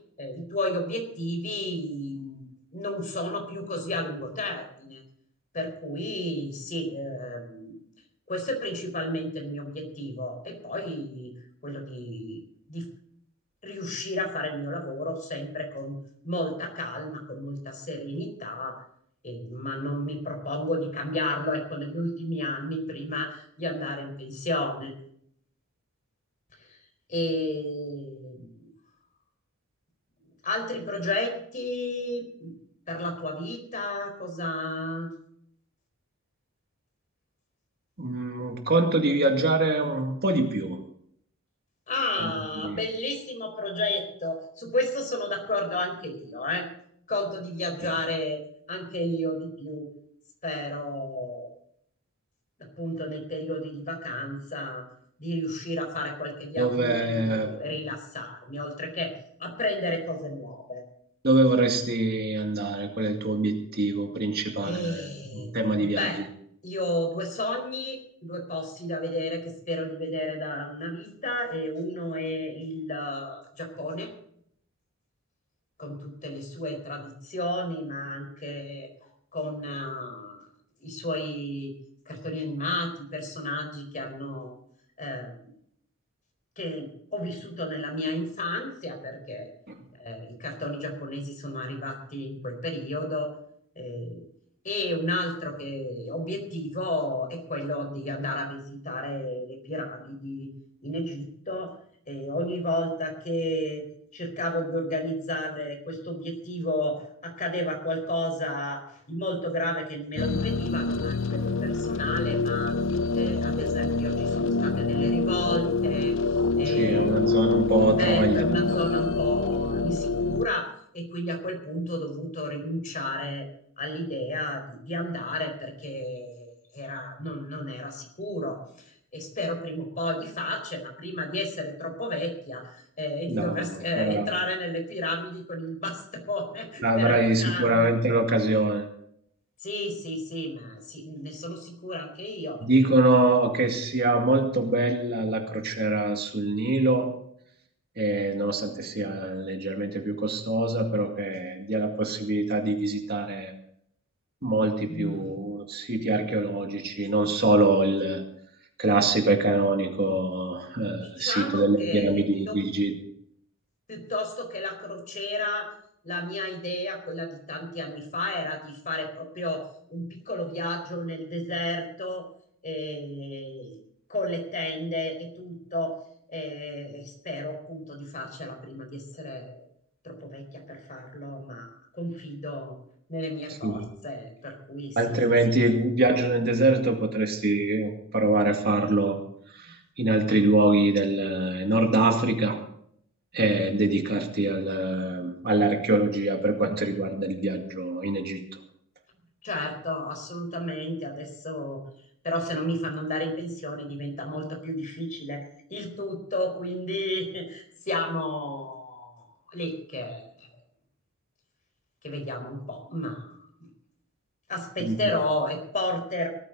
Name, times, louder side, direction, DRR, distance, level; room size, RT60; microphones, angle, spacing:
voice 1, 0.2-5.0 5.5-7.7 8.3-11.3 11.6-12.4 12.7-12.9 13.6-16.0 16.2-18.7 19.2-24.9 26.7-26.8 27.1-28.7 30.4-32.5 32.9-35.1 41.9-46.7 47.1-48.4 48.7-49.9 50.4-51.5 52.6-54.8 55.2-59.1 59.4-60.8 64.6-66.2 66.6-74.1 75.8-78.9 79.3-80.4 80.8-81.7 82.1-84.5 85.0-85.3 86.6-89.5 90.0-93.3 93.8-94.2 94.6-100.5 100.8-101.7 102.1-103.8 104.1-112.7 113.1-116.2 116.6-117.5 118.0-123.5 123.8-126.5 126.7-128.6 128.9-136.0 136.3-137.9 139.6-142.6 154.9-155.3 161.0-162.6 163.9-165.7 166.0-169.6 169.9-172.2 172.6-173.7 174.1-176.0 176.3-179.6 180.0-182.7 183.1-185.2 199.4-201.8 202.2-209.2 209.5-210.5 212.0-213.3 213.6-213.7 214.5-216.3, left 1 dB, 35° left, 5 dB, 4.5 m, -32 dB
voice 2, 38.0-40.8 42.2-42.3 42.6-42.8 56.6-57.5 61.2-66.1 116.7-118.8 133.3-134.3 136.8-138.9 142.6-147.1 148.0-153.5 154.4-158.2 158.8-162.9 183.6-183.9 185.0-189.2 189.6-192.6 193.3-198.4 214.8-215.0, right 2 dB, 45° right, 4 dB, 2.2 m, -24 dB
sound 1, 110.2-120.5, left 3 dB, 60° left, 0.5 m, -26 dB
18.5 x 14.5 x 3.9 m, 0.65 s
head